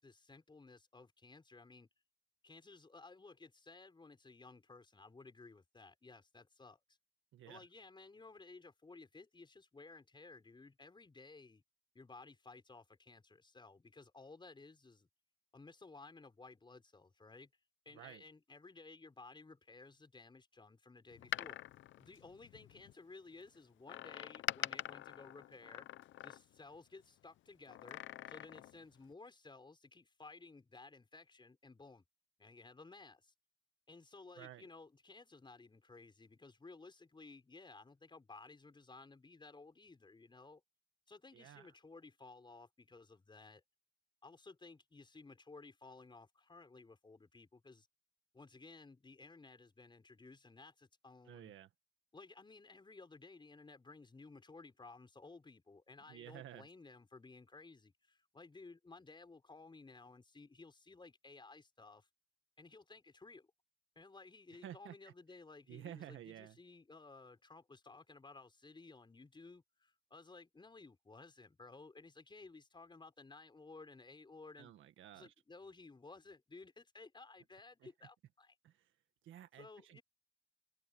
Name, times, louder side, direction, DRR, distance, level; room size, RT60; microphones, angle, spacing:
voice 1, 0.0-1.9 2.4-6.8 7.5-11.6 11.9-15.1 15.5-17.5 17.9-21.6 22.0-25.9 26.2-32.0 32.4-33.3 33.9-40.6 41.1-43.6 44.2-47.9 48.3-51.5 52.1-62.1 62.6-63.5 64.0-74.7 75.1-78.6 79.6-80.0, left 3 dB, 25° left, 5.7 m, -56 dB
voice 2, 7.3-7.6 17.9-18.2 34.4-34.7 41.3-41.7 51.2-51.7 56.1-56.7 64.5-64.9 65.7-66.6 74.6-75.3 78.6-78.9 79.2-80.0, right 12 dB, 80° right, 1.6 m, -52 dB
Door, 21.1-22.9 23.9-26.7 27.7-28.8 29.1-29.2, left 14 dB, 75° left, 0.6 m, -44 dB
open air
cardioid pair, 90°, 20 cm